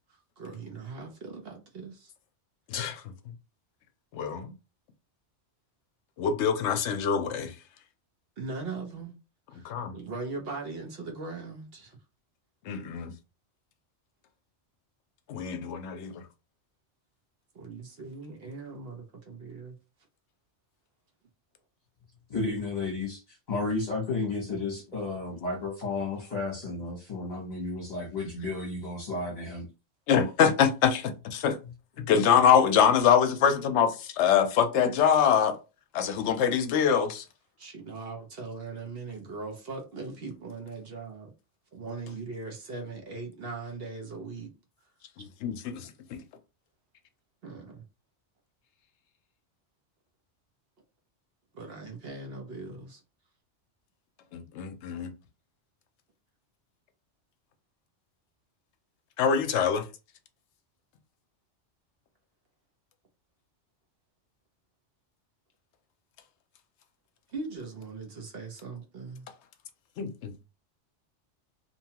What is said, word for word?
Girl, you know how I feel about this. Well, what bill can I send your way? None of them. Okay. Run your body into the ground. Mm-mm. We ain't doing that either. Well, you see me and motherfucking beer. Good evening, ladies. Maurice, I couldn't get to this uh, microphone fast enough when you was like, which bill you gonna slide to him? Because John, always, John is always the first to talk about, uh, fuck that job. I said, who gonna pay these bills? She know I would tell her in a minute, girl, fuck them people in that job. Wanting you there seven, eight, nine days a week. hmm. But I ain't paying no bills. Mm-mm-mm. How are you, Tyler? He just wanted to say something.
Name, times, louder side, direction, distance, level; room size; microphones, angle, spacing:
voice 1, 0.1-2.1 8.4-9.2 9.5-12.0 17.5-19.8 37.6-41.3 41.7-44.5 47.4-47.9 51.5-53.0 67.3-69.3, right 3 dB, 60° right, 0.9 m, -40 dB
voice 2, 2.7-3.3 4.1-4.5 6.2-7.6 9.6-9.9 12.6-13.1 15.3-16.3 30.1-31.6 32.1-35.6 35.9-37.2 45.4-46.2 54.3-55.1 59.2-59.9 70.0-70.4, left 7 dB, 75° left, 0.8 m, -24 dB
voice 3, 22.3-29.7 32.0-32.1, left 3 dB, 40° left, 1.0 m, -33 dB
2.8 x 2.2 x 2.8 m
omnidirectional pair, 1.2 m